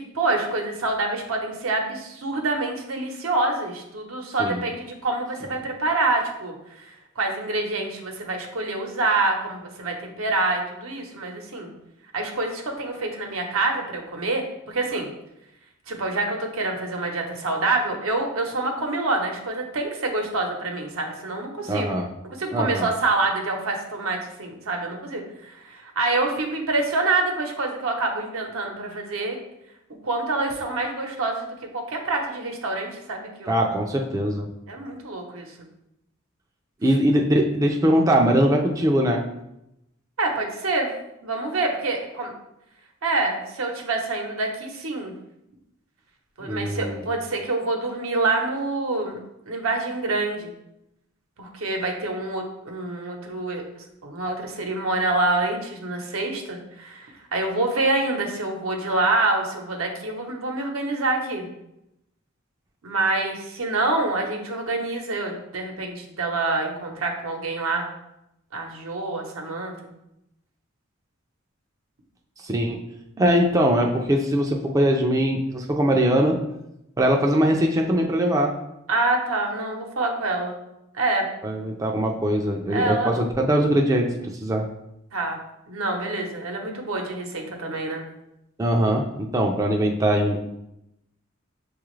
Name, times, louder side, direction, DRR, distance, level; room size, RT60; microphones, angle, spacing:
voice 1, 0.0-11.7 12.1-15.1 15.9-21.9 22.4-29.4 30.0-33.6 34.7-35.5 40.2-40.9 41.2-42.3 43.0-45.1 46.4-49.2 49.5-50.5 51.4-61.5 62.8-67.9 68.5-69.9 78.9-80.6 80.9-81.2 82.7-83.1 85.1-85.4 85.7-88.0, right 2 dB, 85° right, 2 dB, 0.8 m, -26 dB
voice 2, 21.7-22.1 22.5-22.9 33.5-34.5 36.8-39.2 46.4-47.0 72.4-72.8 73.2-76.4 77.0-78.5 81.4-84.7 88.6-90.4, right 1 dB, 15° right, 1 dB, 0.3 m, -21 dB
6.4 x 2.4 x 3.1 m, 0.85 s
head